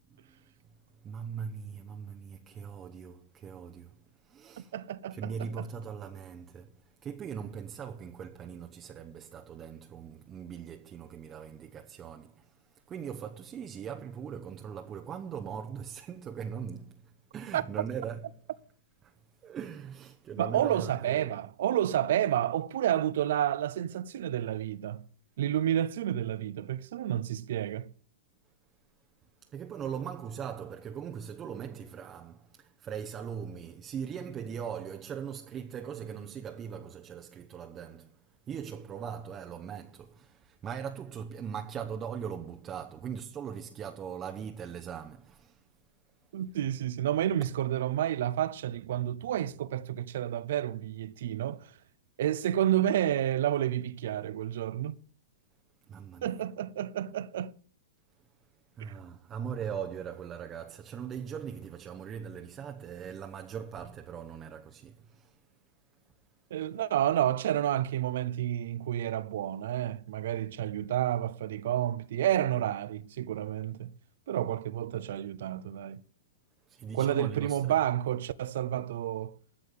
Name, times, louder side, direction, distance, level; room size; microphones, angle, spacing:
voice 1, 1.0-4.7 5.1-18.4 19.0-19.1 19.4-21.4 29.4-45.7 55.9-56.3 58.7-65.4 76.7-77.8, right 7 dB, 25° right, 1.0 m, -40 dB
voice 2, 4.7-5.7 17.5-17.6 20.4-25.0 25.4-27.9 46.3-51.6 52.2-55.0 56.2-57.5 58.8-58.9 66.5-73.9 74.3-76.0 76.9-79.3, right 11 dB, 65° right, 0.8 m, -30 dB
12.5 x 6.5 x 7.4 m
hypercardioid pair, 115°, 0 cm